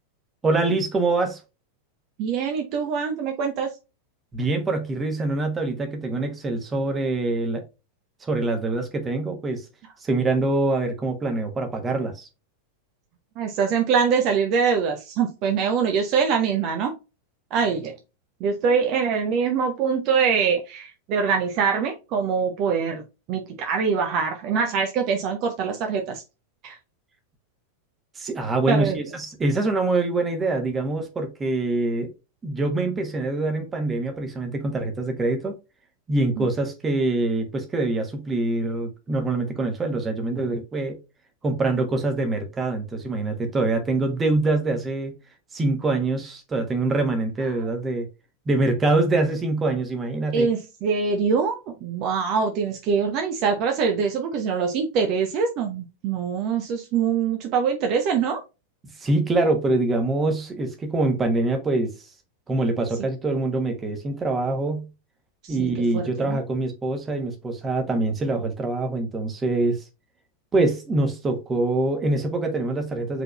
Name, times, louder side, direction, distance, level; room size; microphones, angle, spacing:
voice 1, 0.4-1.4 4.3-7.6 8.2-9.6 10.0-12.3 28.2-32.1 32.4-35.5 36.1-41.0 41.4-45.1 45.5-48.1 48.5-50.5 59.0-61.9 62.5-64.9 65.5-69.8 70.5-73.2, right 2 dB, 20° right, 1.2 m, -24 dB
voice 2, 2.2-3.7 13.4-16.9 17.5-18.0 18.4-23.0 23.3-26.2 26.6-26.8 28.3-28.4 28.7-29.0 36.4-36.5 47.4-47.7 50.3-58.4 65.4-65.7 65.9-66.4, right 6 dB, 40° right, 0.8 m, -24 dB
4.9 x 3.8 x 2.4 m
figure-of-eight pair, 90°, 0 cm